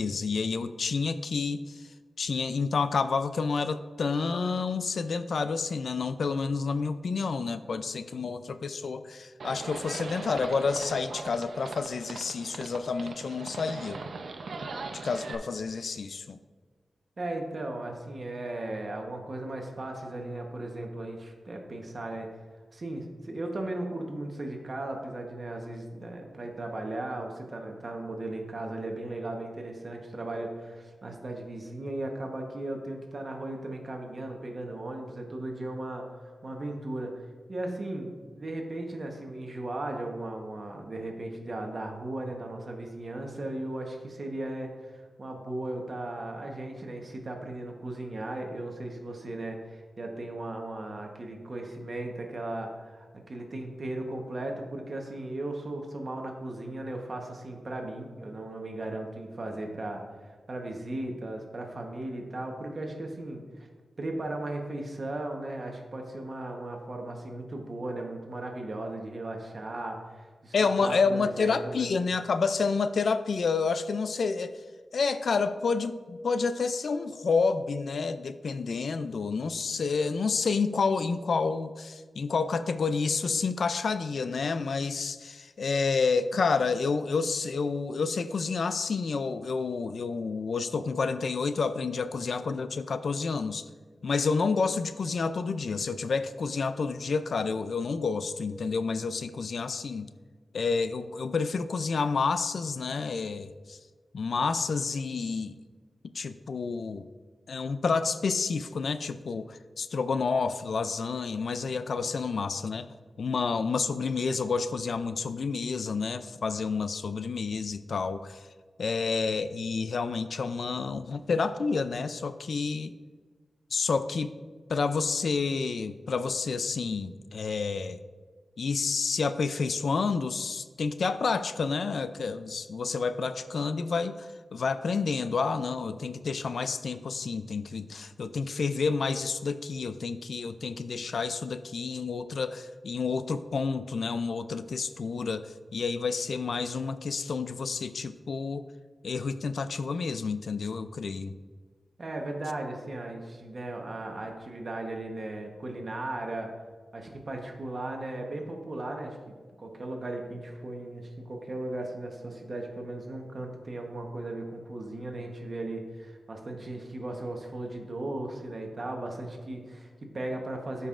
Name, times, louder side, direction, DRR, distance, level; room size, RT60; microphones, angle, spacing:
voice 1, 0.0-1.8 2.2-14.0 14.9-16.4 70.5-74.6 74.9-93.6 94.0-100.1 100.5-103.8 104.1-105.6 106.1-107.0 107.5-112.9 113.2-118.4 118.8-122.9 123.7-124.3 124.7-128.0 128.6-148.7 149.0-151.3, left 4 dB, 70° left, 12 dB, 0.3 m, -29 dB
Livestock farm animals working animals, 9.4-15.3, right 4 dB, 70° right, 0.6 m, -40 dB
voice 2, 17.2-22.3 22.7-63.7 64.0-71.9 152.0-156.5 156.9-170.9, right 2 dB, 45° right, 2 dB, 1.0 m, -37 dB
12.5 x 5.5 x 2.5 m, 1.4 s
wide cardioid pair, 120°, 0 cm